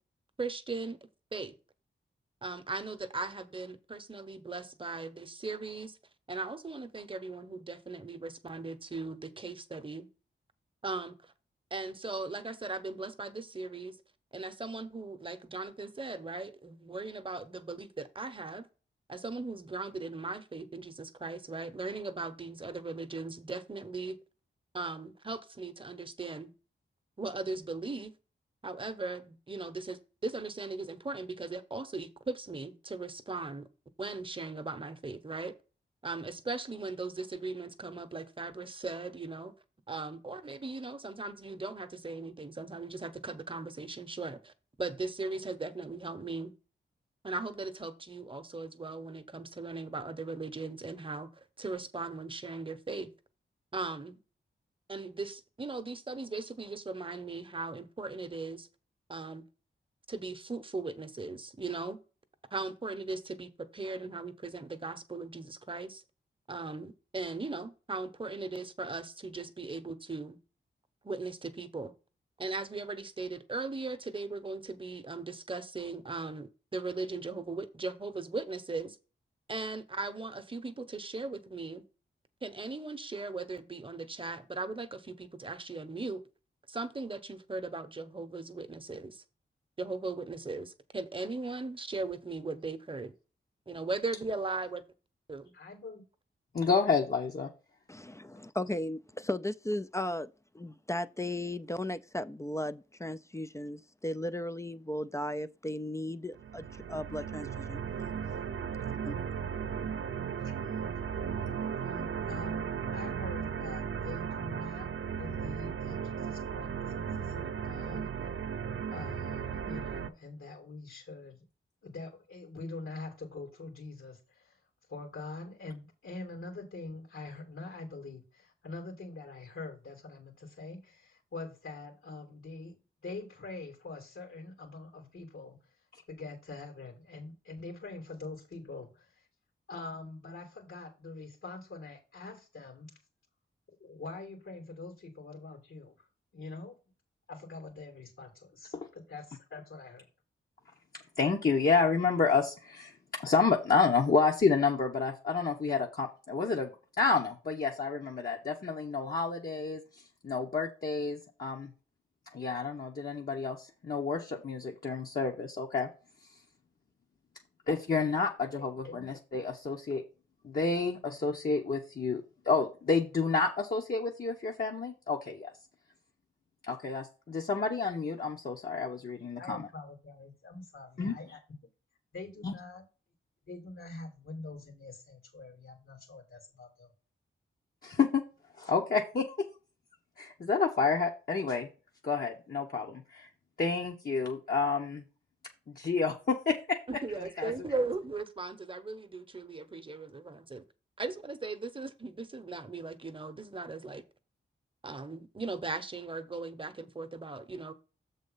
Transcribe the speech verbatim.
Christian faith. Um, I know that I have been personally blessed by this series, and I also want to thank everyone who definitely responded to the case study. Um, and so, like I said, I've been blessed by this series, and as someone who, like Jonathan said, right, worrying about the belief that I have, as someone who's grounded in my faith in Jesus Christ, right, learning about these other religions definitely um, helps me to understand what others believe. However, you know, this is this understanding is important because it also equips me to respond when sharing about my faith, right? Um, especially when those disagreements come up, like Fabrice said, you know, um, or maybe, you know, sometimes you don't have to say anything. Sometimes you just have to cut the conversation short. But this series has definitely helped me. And I hope that it's helped you also as well when it comes to learning about other religions and how to respond when sharing your faith. Um, And this, you know, these studies basically just remind me how important it is um, to be fruitful witnesses, you know, how important it is to be prepared in how we present the gospel of Jesus Christ. Um, and, you know, how important it is for us to just be able to witness to people. And as we already stated earlier, today we're going to be um, discussing um, the religion Jehovah, Jehovah's Witnesses. And I want a few people to share with me. Can anyone share, whether it be on the chat, but I would like a few people to actually unmute, something that you've heard about Jehovah's Witnesses? Jehovah's Witnesses. Can anyone share with me what they've heard? You know, whether it be a lie, whether it's true. Go ahead, Liza. Okay, so this is uh that they don't accept blood transfusions. They literally will die if they need a, tr- a blood transfusion. should that it, we do not have to go through Jesus for God. And and another thing I heard, not I believe, another thing that I heard, that's what I meant to say, was that um they they pray for a certain amount of people to get to heaven, and and they're praying for those people. Um, but I forgot the response when I asked them, why are you praying for those people? What about you? You know, I forgot what their response was, but that's that's what I heard. Thank you. Yeah, I remember us. Some, I don't know. Well, I see the number, but I, I don't know if we had a comp. Was it a? I don't know. But yes, I remember that. Definitely no holidays, no birthdays. Um, yeah, I don't know. Did anybody else? No worship music during service. Okay. If you're not a Jehovah's Witness, they associate. They associate with you. Oh, they do not associate with you if you're family. Okay. Yes. Okay. That's. Did somebody unmute? I'm so sorry. I was reading the I comment. Apologize. I'm sorry. Mm-hmm. I, I, they do mm-hmm. not. They do not have windows in their sanctuary. I'm not sure what that's about, though. Okay. Is that a fire hat? Anyway, go ahead. No problem. Thank you. Um, Gio. Yes, thank you for the responses. I really do truly appreciate the responses. I just want to say this is this is not me, like, you know, this is not as like, um, you know, bashing or going back and forth about, you know,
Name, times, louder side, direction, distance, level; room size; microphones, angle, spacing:
voice 1, 0.4-1.0 1.3-1.5 2.4-6.0 6.3-10.1 10.8-11.3 11.7-14.0 14.3-18.7 19.1-24.2 24.7-26.5 27.2-28.1 28.6-33.7 34.0-35.6 36.0-39.5 39.9-44.5 44.8-46.5 47.2-51.3 51.6-53.1 53.7-54.2 54.9-58.7 59.1-59.4 60.1-62.0 62.5-66.0 66.5-70.4 71.0-71.9 72.4-79.0 79.5-81.8 82.4-86.2 86.7-89.2 89.8-93.1 93.7-94.8 95.3-95.5 196.9-200.6 201.0-204.0 204.8-207.7, right 3 dB, 25° right, 0.9 m, -38 dB
voice 2, 95.5-96.0 111.5-114.9 115.2-118.1 118.9-121.4 121.8-124.6 124.9-135.6 136.1-139.3 139.7-143.0 143.8-145.9 146.3-146.7 147.3-147.5 148.0-150.0 168.6-169.1 171.0-171.2 179.4-181.4 182.1-182.8 183.4-186.9, left 3 dB, 80° left, 2.6 m, -45 dB
voice 3, 96.5-97.5 148.7-148.9 151.2-156.7 157.0-159.8 160.2-161.7 162.3-165.9 167.7-170.0 170.4-175.5 176.7-179.7 181.0-181.2 182.4-182.5 187.8-188.2 188.6-189.5 190.2-191.7 192.0-193.3 193.6-195.0 195.8-196.8 197.2-197.5, left 4 dB, 45° left, 1.0 m, -29 dB
voice 4, 98.2-100.3 100.5-107.8 109.0-109.2, left 1 dB, 15° left, 0.4 m, -36 dB
sound 1, 106.4-120.1, right 7 dB, 75° right, 0.6 m, -36 dB
7.6 x 4.0 x 5.5 m
wide cardioid pair, 150°, 21 cm